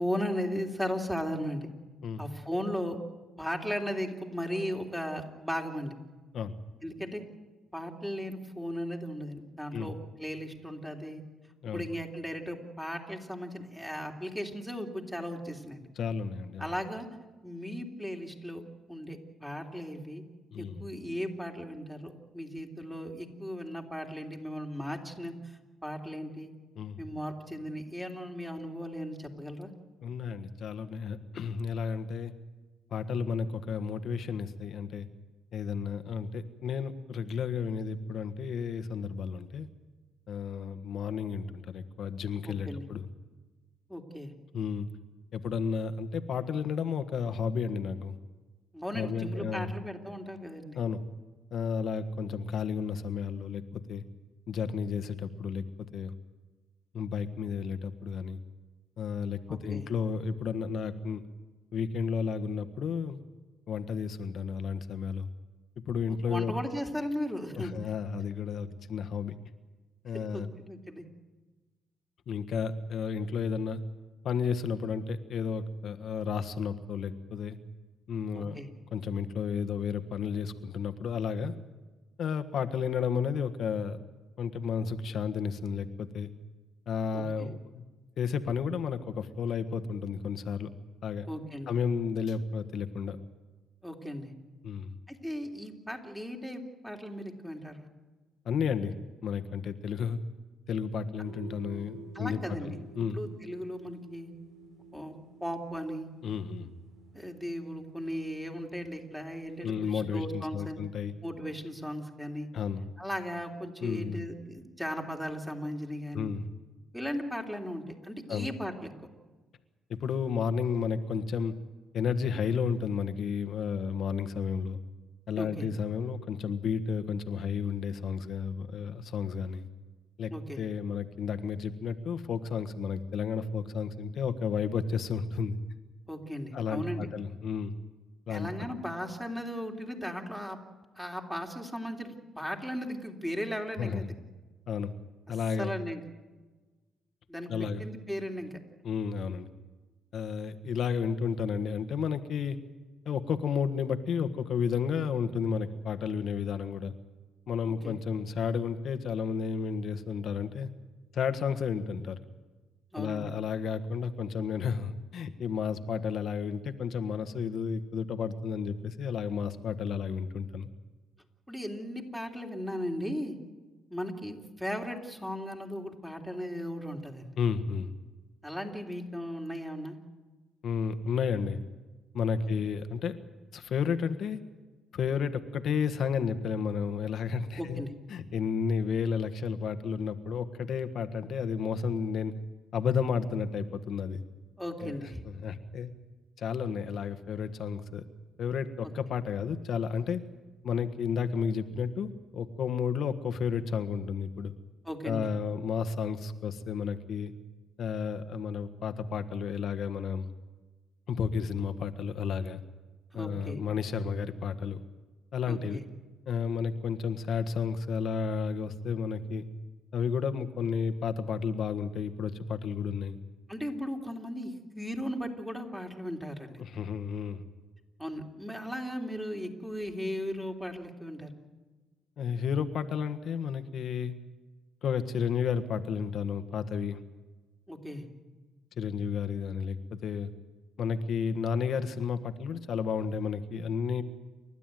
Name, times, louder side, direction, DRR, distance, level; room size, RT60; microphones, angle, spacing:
voice 1, 0.0-1.7 2.2-3.0 3.4-5.9 6.8-7.2 7.7-11.2 11.7-15.9 16.6-17.1 17.4-18.6 18.9-20.2 20.6-26.5 27.0-29.7 42.5-42.8 43.9-44.3 48.7-50.8 59.5-59.9 66.3-67.7 70.1-71.0 78.3-78.7 87.1-87.5 91.3-91.7 93.8-94.3 95.1-97.9 102.1-104.3 104.9-106.1 107.1-110.8 111.2-112.5 113.0-116.3 116.9-118.9 125.4-125.7 130.3-130.7 136.1-137.1 138.3-140.6 141.0-144.1 145.6-146.0 147.3-148.6 157.8-158.0 162.9-163.3 171.5-173.4 173.9-177.3 178.4-180.0 182.4-182.5 187.6-187.9 194.6-195.2 198.8-198.9 204.8-205.3 213.1-213.6 215.4-215.8 223.5-226.6 228.0-231.3 237.7-238.0, equal, ahead, 2 dB, 3.2 m, -37 dB
voice 2, 16.0-16.7 20.5-20.8 26.7-27.0 30.0-32.3 32.9-35.1 35.5-39.7 40.3-43.1 44.5-44.9 45.3-48.1 48.9-49.7 50.7-51.0 51.5-54.0 54.5-55.6 55.9-56.1 56.9-58.4 59.0-61.2 61.7-63.2 63.7-65.3 65.9-66.5 67.5-69.4 70.0-70.5 72.3-73.8 74.2-77.6 78.1-78.6 78.9-81.5 82.2-84.0 84.4-86.3 86.9-87.8 88.2-90.7 91.0-91.3 91.7-93.2 94.6-94.9 98.4-98.9 99.2-100.2 100.7-103.2 106.2-106.7 109.6-111.1 112.5-112.8 113.8-114.2 116.1-116.4 118.3-118.5 119.9-121.5 121.9-124.8 125.3-129.7 130.2-130.3 130.6-135.6 136.5-137.7 138.3-138.7 143.8-144.0 144.7-144.9 145.3-145.7 147.5-147.8 148.8-149.5 150.1-152.6 153.0-156.9 157.5-160.7 161.1-162.2 163.0-170.7 177.4-177.9 180.6-181.6 182.1-183.2 183.5-184.4 184.9-187.8 188.1-192.3 192.7-194.2 194.8-195.0 195.3-195.9 196.4-198.0 198.4-200.2 200.6-204.5 205.0-207.3 207.8-210.3 211.1-212.6 213.1-214.8 215.3-215.8 216.3-219.5 219.9-223.2 226.6-227.4 232.2-234.1 234.8-237.0 238.8-240.3 240.8-244.0, left 6 dB, 65° left, 9 dB, 1.5 m, -32 dB
sound 1, 101.2-109.7, right 3 dB, 60° right, 7.0 m, -51 dB
29.0 x 12.5 x 9.3 m, 1.2 s
cardioid pair, 90°, 0 cm